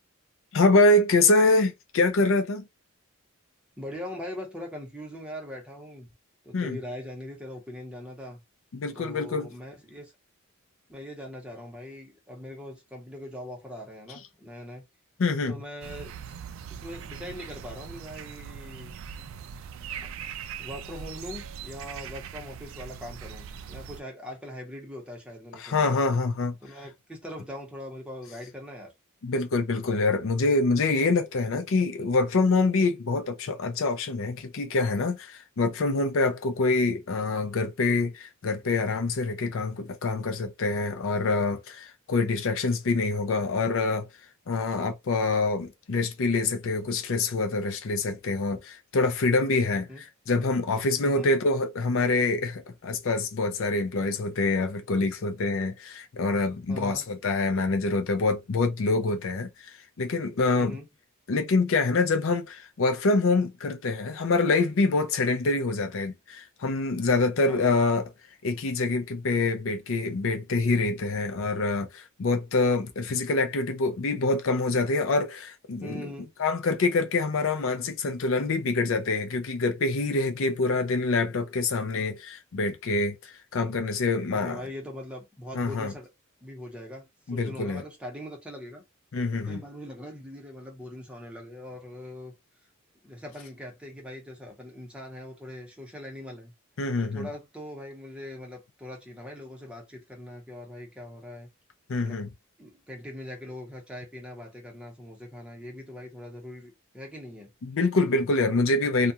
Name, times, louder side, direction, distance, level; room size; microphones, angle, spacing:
voice 1, 0.5-2.6 6.5-6.8 8.7-9.5 15.2-15.5 25.6-26.5 29.2-44.1 44.5-59.7 60.0-60.8 61.3-68.1 68.4-76.1 76.4-84.6 85.5-85.9 87.3-87.8 89.1-89.6 96.8-97.3 101.9-102.3 107.6-109.1, left 3 dB, 60° left, 0.5 m, -25 dB
voice 2, 3.8-6.1 6.4-8.4 8.9-10.1 10.9-14.9 15.5-16.4 16.7-18.9 20.0-20.1 20.6-26.0 26.6-28.9 49.7-50.0 51.0-51.3 56.7-57.1 60.6-60.8 67.4-67.8 75.8-76.3 84.3-86.1 86.4-88.8 89.3-92.3 93.0-96.5 97.0-101.5 101.9-102.2 102.6-107.5, left 1 dB, 5° right, 0.9 m, -41 dB
sound 1, 15.8-24.0, right 7 dB, 65° right, 0.3 m, -41 dB
2.4 x 2.3 x 2.7 m
head